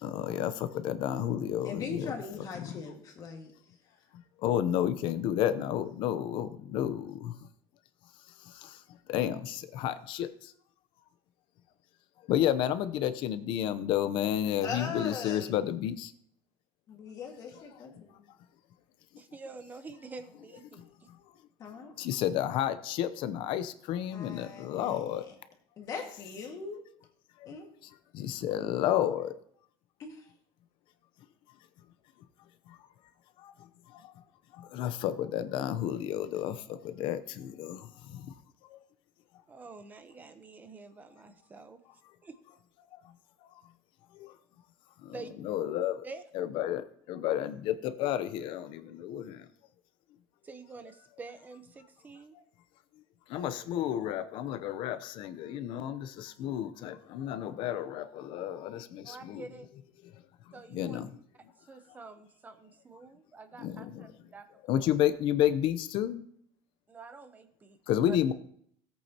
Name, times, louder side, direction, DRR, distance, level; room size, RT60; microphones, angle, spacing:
voice 1, 0.0-2.1 2.5-2.7 4.4-7.3 8.4-8.8 9.1-10.5 12.3-16.1 22.0-25.2 27.4-27.5 28.1-29.4 32.7-32.8 33.4-33.5 33.9-34.1 34.5-38.4 38.7-38.8 44.1-44.3 45.0-45.1 45.4-46.0 46.3-49.5 53.3-59.4 60.7-61.1 63.6-64.0 64.7-66.2 67.9-68.3, left 11 dB, 55° left, 12 dB, 0.8 m, -31 dB
voice 2, 1.6-3.5 14.6-15.6 16.9-18.3 21.6-21.9 24.1-25.3 25.8-26.8 27.5-27.7 30.0-30.3, left 5 dB, 35° left, 2 dB, 1.9 m, -40 dB
voice 3, 19.2-21.1 39.5-41.8 42.2-42.4 45.1-45.3 46.0-46.2 50.4-52.4 59.0-59.7 60.5-61.0 61.3-64.9 66.9-67.8 68.1-68.2, right 3 dB, 15° right, 9 dB, 0.8 m, -47 dB
17.0 x 8.5 x 2.9 m, 0.66 s
cardioid pair, 170°, 10 cm